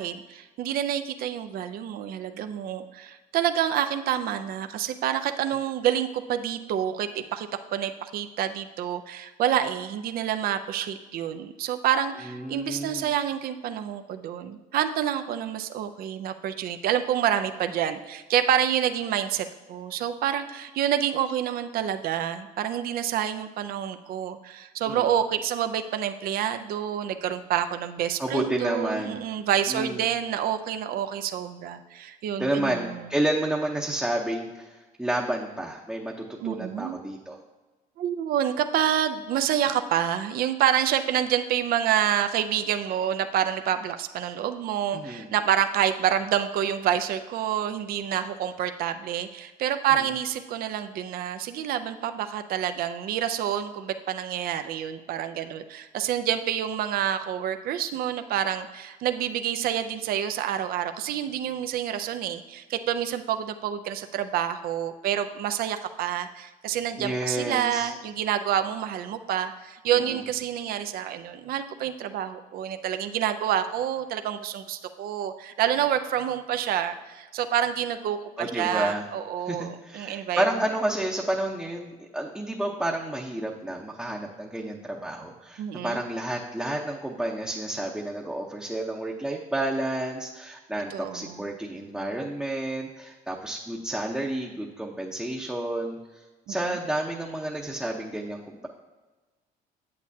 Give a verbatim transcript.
hindi na nakikita yung value mo, yung halaga mo. Talagang akin tama na kasi parang kahit anong galing ko pa dito, kahit ipakita ko pa na ipakita dito, wala, eh, hindi nila ma-appreciate yun. So, parang imbes na Hmm, sayangin ko yung panahon ko dun, hanap na lang ako ng mas okey na opportunity. Alam kong marami pa diyan, kaya parang yun naging mindset ko. So, parang yun naging okey naman talaga, parang hindi nasayang yung panahon ko. Sobrang mm. okey ta's mabait pa na empleyado, nagkaroon pa ako ng best friend Mabuti dun, naman. mm, visor Hmm. din na okey na okey sobra. Ito Yun, naman, gano'n. kailan mo naman nasasabing, "Laban pa, may matututunan pa ako Mm. dito?" Ayun, kapag masaya ka pa, yung parang siyempre nandiyan pa yung mga kaibigan mo na parang nagpapalakas pa ng loob mo, Mhm, na parang kahit ba ko yung visor ko, hindi na ako komportable. Pero parang mm. inisip ko na lang din na, sige laban pa baka talagang may rason kung ba't pa nangyayari yun, parang gano'n. Kasi nandiyan pa yung mga coworkers mo na parang nagbibigay saya din sa'yo sa araw-araw. Kasi yun din yung minsan yung rason, eh. Kahit ba minsan pagod na pagod ka na sa trabaho, pero masaya ka pa. Kasi nandiyan pa sila, Yes, yung ginagawa mo mahal mo pa. Yun, yun mm. kasi yung nangyari sa'kin nun, mahal ko pa yung trabaho ko, yun talagang ginagawa ko, talagang gustong-gusto ko. Lalo na work from home pa siya. So, parang gino-go ko pa Oh, 'di ba? siya, oo, yung Parang environment. ano kasi sa panahon ngayon, ah, hindi ba parang mahirap na makahanap ng ganyang trabaho, na Mm, parang lahat lahat ng kumpanya sinasabi na nag-o-offer sila ng work-life balance, non-toxic totoo. working environment, tapos good salary, good compensation. Sa Mm, dami ng mga nagsasabing ganyang kumpa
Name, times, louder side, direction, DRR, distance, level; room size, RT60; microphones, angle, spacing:
voice 1, 0.0-33.0 36.4-37.0 38.0-80.4 85.6-86.0 90.9-91.5 96.5-96.8, right 10 dB, 60° right, 8 dB, 0.5 m, -28 dB
voice 2, 12.3-13.1 24.9-25.1 28.2-29.2 29.7-30.1 32.4-37.4 44.9-45.3 49.9-50.0 67.0-67.9 69.9-70.2 78.4-79.0 79.5-96.0 96.5-98.7, right 1 dB, 5° right, -3 dB, 0.7 m, -30 dB
8.5 x 8.2 x 2.7 m, 1.2 s
cardioid pair, 110°, 17 cm